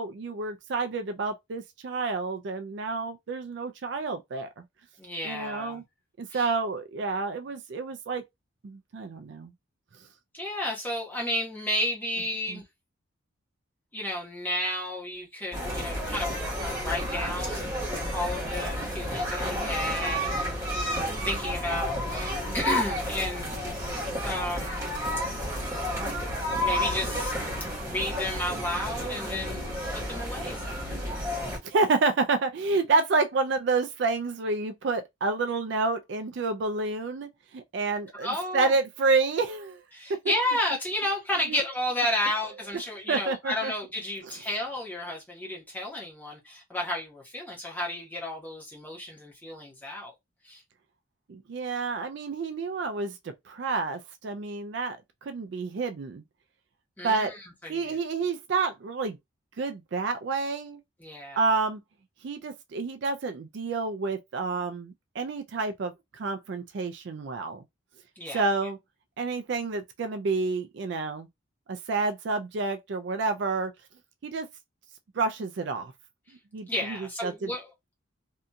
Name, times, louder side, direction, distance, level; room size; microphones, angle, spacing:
voice 1, 0.0-4.6 5.2-5.8 6.2-8.2 8.6-9.5 12.5-12.6 31.6-39.8 41.4-41.6 43.1-43.7 51.3-56.2 57.0-57.3 57.7-59.2 59.6-60.8 61.4-61.8 62.2-67.6 68.3-68.8 69.2-71.3 71.7-73.7 74.2-74.5 75.2-75.9 76.5-77.5, right 3 dB, 55° right, 0.3 m, -29 dB
voice 2, 5.0-5.8 6.3-6.4 10.3-12.6 13.9-16.3 16.6-17.7 18.1-23.5 24.2-24.8 26.5-27.3 27.6-30.9 38.1-38.7 39.9-50.1 50.4-50.6 57.0-58.0 61.0-61.4 68.2-68.4 76.7-77.7, left 1 dB, 10° left, 1.0 m, -32 dB
Park children play early spring Vilnius, 15.5-31.6, equal, 15° right, 1.2 m, -31 dB
2.7 x 2.5 x 2.3 m
head